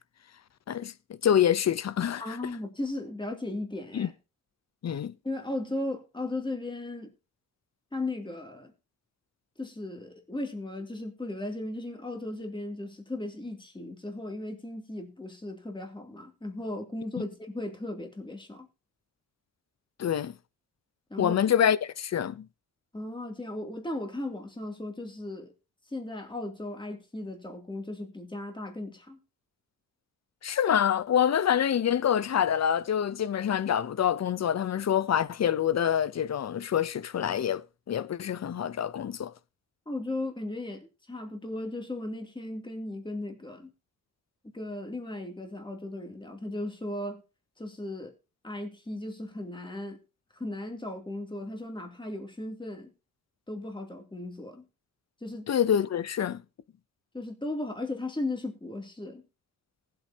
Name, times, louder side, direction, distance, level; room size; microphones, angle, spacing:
voice 1, 0.7-2.4 3.9-4.1 4.8-5.1 20.0-20.3 21.2-22.4 30.4-39.3 55.5-56.4, left 9 dB, 50° left, 0.7 m, -26 dB
voice 2, 2.2-4.1 5.2-7.1 7.9-8.7 9.6-18.7 21.1-21.3 22.9-25.5 25.9-29.2 39.9-43.7 44.5-47.2 47.6-48.1 48.4-50.0 50.3-52.9 53.5-54.6 55.2-55.5 57.1-59.2, left 2 dB, 15° left, 2.6 m, -36 dB
19.5 x 8.0 x 2.8 m
cardioid pair, 100°, 33 cm